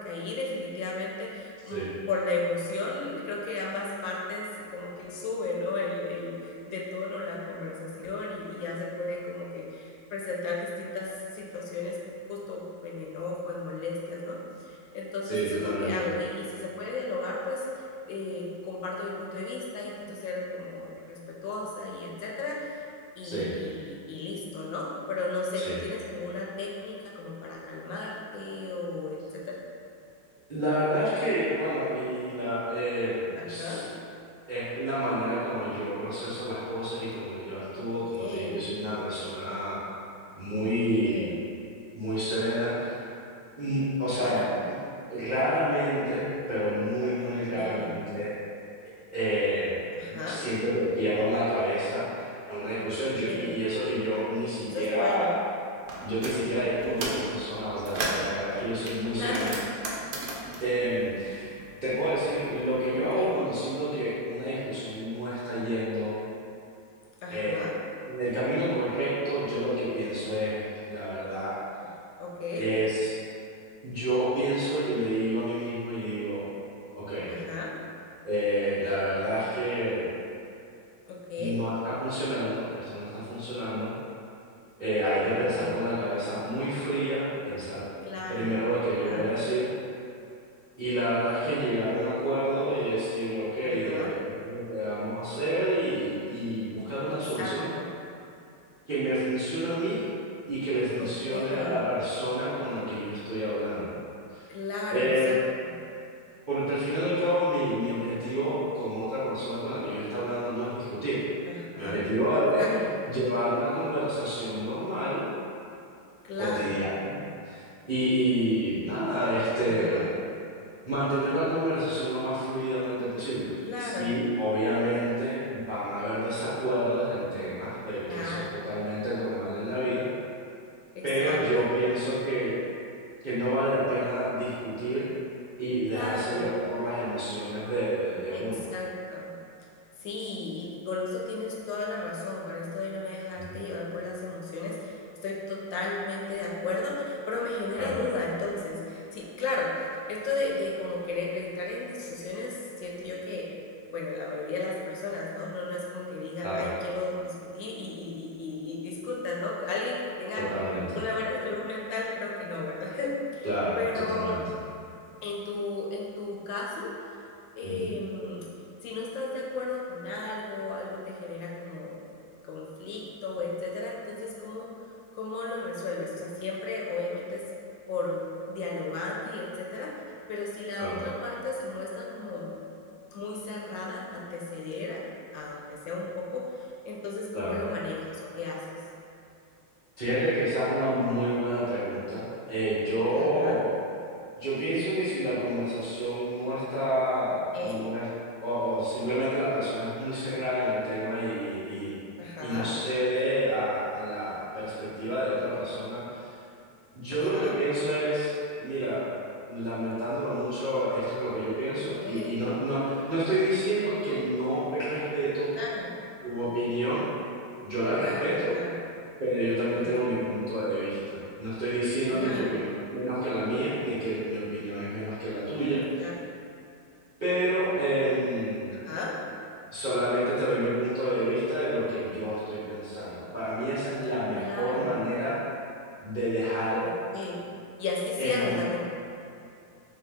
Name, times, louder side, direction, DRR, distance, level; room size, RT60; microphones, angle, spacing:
voice 1, 0.0-12.0 12.3-22.8 23.2-29.6 33.3-33.8 38.2-38.6 41.0-41.4 44.2-44.6 47.5-48.0 49.9-50.4 53.3-53.6 54.7-55.3 59.1-59.6 63.1-63.3 67.2-67.7 72.2-72.6 77.3-77.7 81.1-81.6 85.5-85.7 88.0-88.5 89.0-89.2 93.6-94.1 97.4-97.9 101.0-101.8 104.5-105.4 105.6-105.8 111.5-112.0 112.6-112.7 116.2-116.8 119.6-120.1 123.6-124.1 128.0-128.5 130.9-131.7 135.9-136.5 138.3-139.3 140.0-153.5 153.9-160.4 160.9-163.5 163.8-164.4 165.2-167.3 167.6-168.5 168.8-172.0 172.4-174.7 175.1-177.4 177.9-179.9 180.3-182.6 183.1-185.0 185.3-188.8 193.1-193.6 197.5-197.8 202.2-202.7 207.1-207.5 212.0-212.3 215.5-215.9 217.9-218.7 219.8-219.9 222.1-222.5 226.0-226.1 228.7-229.1 234.3-234.9 236.8-237.5 237.8-238.8, left 3 dB, 80° left, -3 dB, 1.3 m, -34 dB
voice 2, 15.2-16.0 23.2-23.5 25.6-25.8 30.5-33.8 34.5-39.8 40.3-41.3 41.9-43.0 43.6-44.8 45.1-48.3 49.1-49.8 50.3-55.4 56.0-59.5 60.6-66.1 67.3-67.5 68.0-71.6 72.6-73.1 73.8-76.5 76.9-77.3 78.2-80.0 81.4-83.9 84.8-87.9 88.3-89.7 90.8-97.7 98.9-100.0 100.5-103.9 104.3-104.5 104.9-105.3 106.5-111.2 111.7-115.3 116.4-117.2 117.4-117.6 117.9-120.1 120.9-123.5 123.8-130.1 131.0-132.5 133.2-135.1 135.6-138.6 143.4-143.5 147.8-147.9 156.4-156.7 160.3-161.0 163.4-164.4 167.6-167.9 180.8-181.0 187.3-187.6 190.0-193.7 194.4-198.0 198.4-201.9 202.4-206.3 206.9-209.1 209.5-215.5 216.2-217.1 217.6-218.6 219.2-226.0 227.2-228.7 229.7-235.3 236.0-236.8 238.2-238.5, equal, 50° right, -13 dB, 0.5 m, -29 dB
sound 1, 55.9-56.4 56.8-57.3 57.6-58.3 58.8-61.8 62.1-63.2, right 2 dB, 70° right, 0.9 m, -35 dB
3.8 x 2.8 x 3.5 m, 2.5 s
omnidirectional pair, 2.1 m